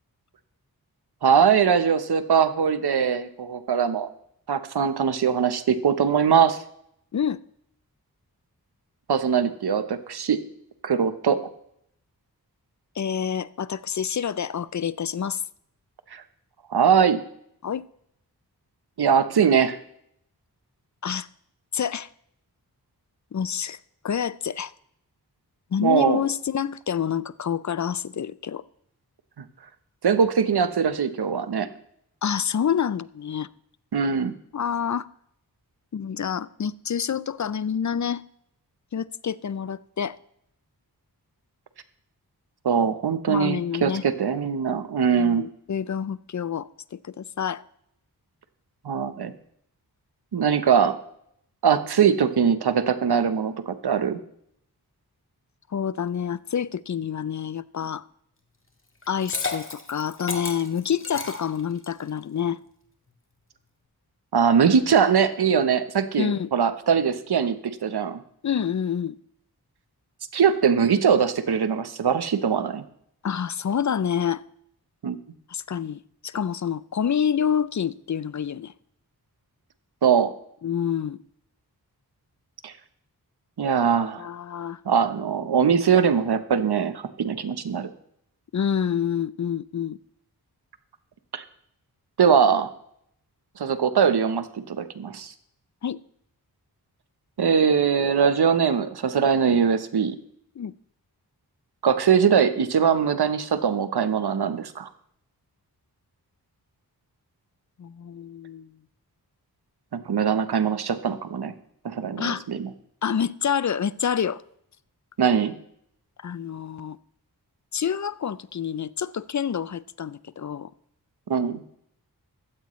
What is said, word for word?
はい、ラジオスーパーホリデー。ここからもたくさん楽しいお話していこうと思います。うん。パーソナリティは私、黒と、えー、私、白でお送りいたします。はい。はい。いや、暑いね。暑い。もうすっごい暑い。何にもしてなくてもなんか顔から汗出る今日。全国的に暑いらしい今日はね。あ、そうなんだね。うん。ああ。じゃあ熱中症とかね、みんなね、気をつけてもらって。そう、本当に気をつけて、ね、みんな。うん。水分補給をしてください。はい。何か暑い時に食べたくなるものとかってある？そうだね、暑い時にはね、やっぱアイスとか、あとね、麦茶とかも飲みたくなるね。あ、麦茶ね、いいよね。さっき、うん、ほら、ふたりでスキヤに行ってきたじゃん。うんうんうん。スキヤって麦茶を出してくれるのが素晴らしいと思わない？あ、そうだね。うん、確かに。しかもその、込み料金っていうのがいいよね。そう。うん。いやー、あの、お水よりもやっぱりね、ハッピーな気持ちになる。うんうんうんうん。では、早速お便り読ませていただきます。はい。えー、ラジオネーム、さすらいの ユーエスビー、うん。学生時代一番無駄にしたと思う買い物は何ですか？うーん。なんか無駄な買い物しちゃったのかもね。さすらいの ユーエスビー も。あ、めっちゃある、めっちゃあるよ。何？あのー、中学校の時にね、ちょっと剣道入ってたんだけど、うん。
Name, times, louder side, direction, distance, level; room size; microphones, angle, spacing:
voice 1, 1.2-4.1 4.5-6.6 9.1-10.4 10.8-11.4 16.1-16.2 16.7-17.2 19.0-19.8 25.8-26.2 30.0-31.7 33.9-34.3 42.6-45.4 48.8-49.3 50.3-51.0 51.6-54.2 64.3-68.2 70.3-72.8 75.0-75.2 80.0-80.3 82.6-82.7 83.6-84.2 84.8-87.9 91.3-91.4 92.2-92.7 93.6-95.3 97.4-100.2 101.8-104.9 109.9-111.5 111.8-112.7 115.2-115.5 121.3-121.6, right 7 dB, 85° right, 1.0 m, -21 dB
voice 2, 13.0-15.4 17.6-17.8 21.0-21.3 21.7-22.1 23.3-23.8 24.0-24.7 25.7-28.6 32.2-33.5 34.5-35.1 35.9-38.2 38.9-40.2 43.3-44.0 45.2-47.6 55.7-58.0 59.1-62.6 66.2-66.5 68.4-69.2 73.2-74.4 75.5-78.7 80.6-81.2 84.2-84.8 88.5-90.0 95.8-96.0 100.6-100.7 107.8-108.7 112.2-112.4 113.0-114.4 116.2-117.0 117.7-120.7, left 8 dB, 50° left, 0.5 m, -27 dB
Liquid, 59.0-62.1, left 3 dB, 35° left, 2.0 m, -33 dB
15.5 x 13.5 x 3.2 m
wide cardioid pair, 65°, 38 cm